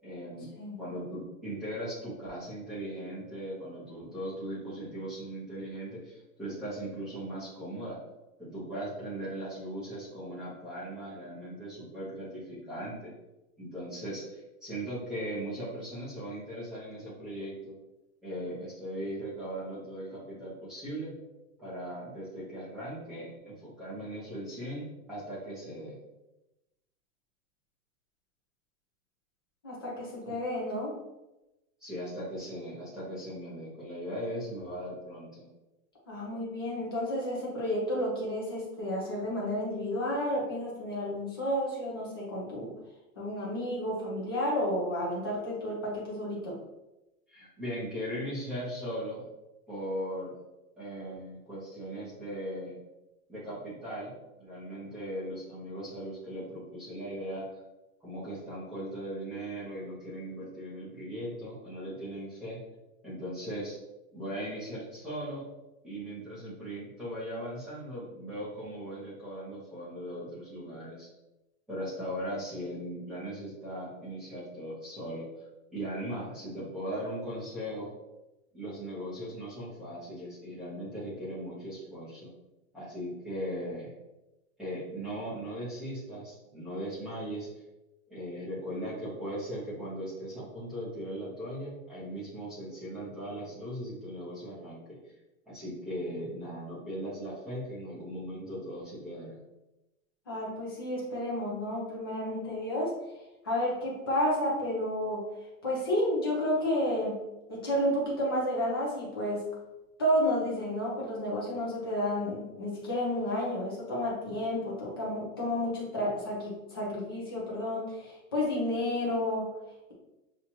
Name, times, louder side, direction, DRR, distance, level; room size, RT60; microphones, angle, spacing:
voice 1, 0.0-0.5 0.8-8.0 8.4-13.1 13.6-17.7 18.2-21.1 21.6-26.0 30.3-30.4 31.8-35.4 47.3-49.3 49.7-50.3 50.8-52.8 53.3-57.5 58.0-62.6 63.0-63.8 64.1-65.5 65.8-71.1 71.7-75.3 75.7-77.9 78.5-82.3 82.7-83.9 84.6-87.5 88.1-95.0 95.5-99.4, equal, ahead, -11 dB, 0.8 m, -38 dB
voice 2, 29.6-31.0 36.1-42.7 43.2-46.6 100.3-103.0 103.4-105.3 105.6-107.2 107.5-109.5 110.0-119.5, left 1 dB, 20° left, -4 dB, 0.4 m, -31 dB
6.1 x 2.5 x 2.8 m, 0.97 s
supercardioid pair, 175°, 43 cm